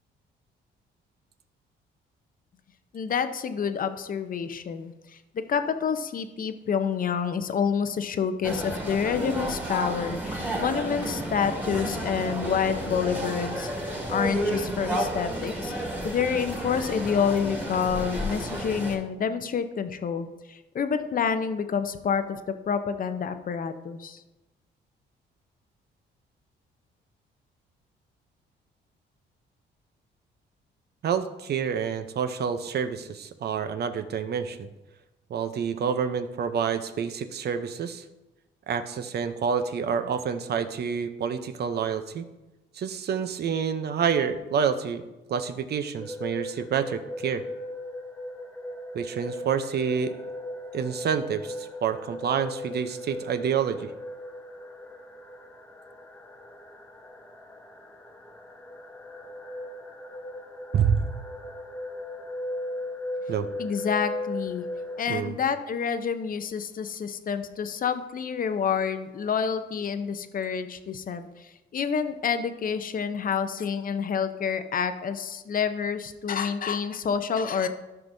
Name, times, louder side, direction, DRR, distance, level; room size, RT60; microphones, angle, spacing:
voice 1, 2.9-4.9 5.5-13.7 14.1-15.7 16.0-24.2 63.6-64.7 65.0-71.3 71.7-77.7, left 6 dB, 45° left, 10 dB, 0.7 m, -28 dB
sound 1, 8.4-19.0, right 1 dB, 10° right, 2.0 m, -31 dB
voice 2, 31.0-34.7 35.3-38.0 38.7-42.3 42.8-45.0 45.3-47.4 48.9-50.2 50.7-53.9 60.7-61.1 63.3-63.5 65.1-65.4, right 7 dB, 55° right, 10 dB, 0.7 m, -28 dB
sound 2, 46.0-65.0, left 1 dB, 10° left, 0.8 m, -38 dB
13.5 x 5.7 x 2.7 m, 1.0 s
cardioid pair, 90°, 20 cm